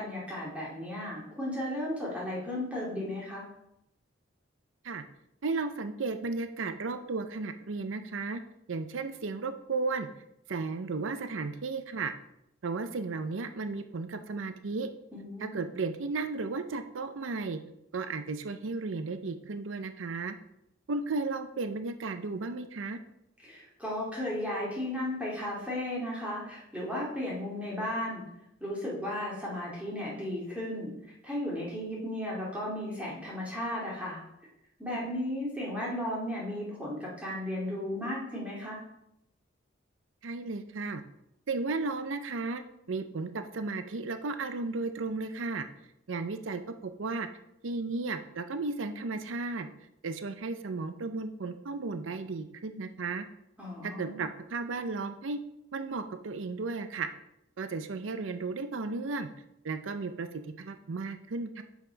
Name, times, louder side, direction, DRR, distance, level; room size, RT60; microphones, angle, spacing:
voice 1, 0.0-3.4 15.1-15.7 23.4-28.2 28.6-34.2 34.8-38.8 53.6-54.2, left 1 dB, 5° right, -6 dB, 2.4 m, -35 dB
voice 2, 5.4-8.4 8.7-10.1 10.5-12.1 12.6-14.9 15.4-17.6 17.9-20.4 20.9-23.0 40.2-41.0 41.5-42.6 42.9-45.7 46.1-47.3 47.6-49.7 50.0-53.2 53.8-55.4 55.7-57.1 57.6-59.3 59.6-61.6, right 3 dB, 80° right, 9 dB, 0.6 m, -34 dB
7.1 x 5.9 x 5.1 m, 0.80 s
head